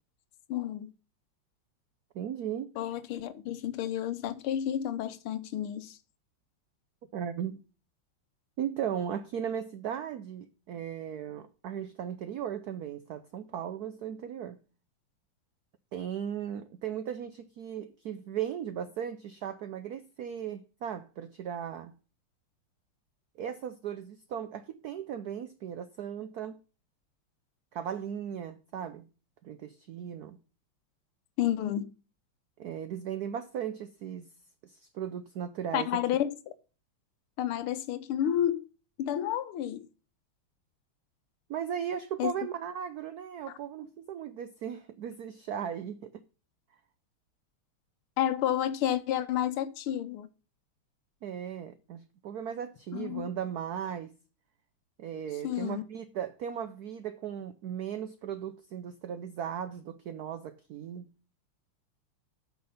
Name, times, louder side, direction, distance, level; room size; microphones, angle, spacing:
voice 1, 0.5-0.9 2.8-6.0 31.4-31.9 35.7-36.5 37.4-38.7 39.0-39.9 42.2-42.3 43.5-43.6 48.2-50.3 52.9-53.3 55.4-55.9, left 11 dB, 80° left, 1.7 m, -30 dB
voice 2, 2.1-2.7 7.1-7.6 8.6-14.6 15.9-21.9 23.4-26.6 27.7-29.1 29.4-30.4 32.6-34.3 34.6-35.9 41.5-46.2 51.2-54.1 55.0-61.1, right 9 dB, 85° right, 0.8 m, -37 dB
8.6 x 6.0 x 5.6 m
omnidirectional pair, 2.4 m